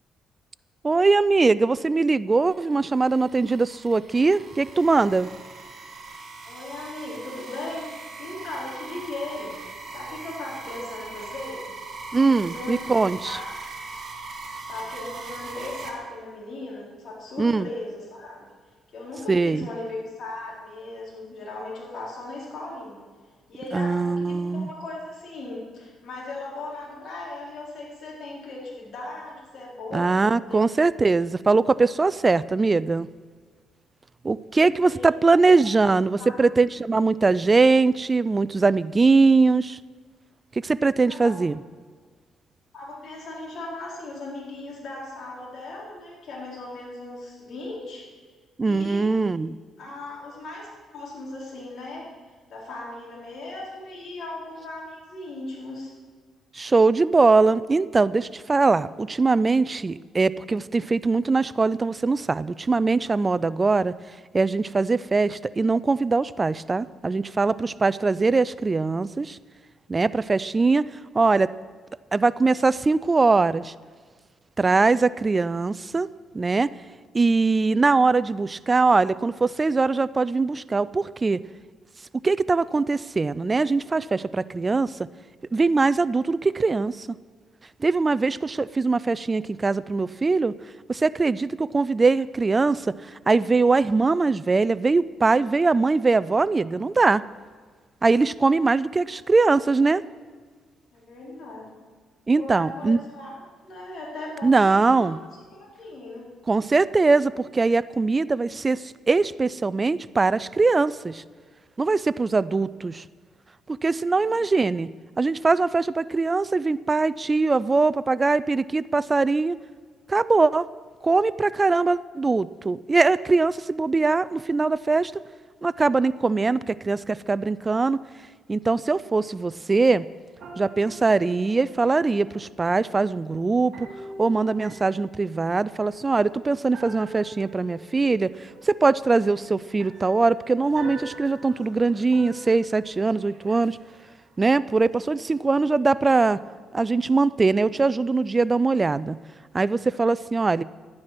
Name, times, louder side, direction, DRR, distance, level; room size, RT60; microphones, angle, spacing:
voice 1, 0.8-5.3 12.1-13.4 17.4-17.7 19.3-19.7 23.7-24.7 29.9-33.1 34.2-39.8 40.6-41.6 48.6-49.5 56.5-63.9 64.3-69.4 69.9-70.9 71.1-71.5 72.1-73.7 74.6-76.1 76.3-76.7 77.1-81.4 82.2-85.0 85.5-87.2 87.8-90.5 90.9-92.9 93.3-97.2 98.0-100.0 102.3-103.0 104.4-105.2 106.5-111.2 111.8-113.0 113.7-114.9 115.2-119.6 120.1-120.7 121.0-125.1 125.6-128.0 128.5-130.1 130.6-133.9 134.2-143.8 144.4-146.4 146.7-149.2 149.5-150.6, right 3 dB, 25° right, 18 dB, 0.4 m, -21 dB
sound 1, 2.5-15.9, right 3 dB, 45° right, 1.9 m, -40 dB
voice 2, 6.4-9.6 9.9-11.7 12.2-12.8 13.2-13.7 14.7-18.5 18.9-23.0 23.5-30.7 34.6-35.6 36.2-36.4 41.1-41.3 42.7-48.1 48.6-49.2 49.8-52.1 52.5-55.9 100.9-101.7 102.4-105.2 105.5-106.3 114.1-114.4, left 2 dB, 60° left, -4 dB, 4.4 m, -37 dB
sound 2, 129.1-129.2 130.4-132.7 133.7-136.0 136.7-144.3 144.9-145.8 146.2-146.5, right 2 dB, 70° right, 2.6 m, -45 dB
11.5 x 9.6 x 6.0 m, 1.5 s
cardioid pair, 90°, 0 cm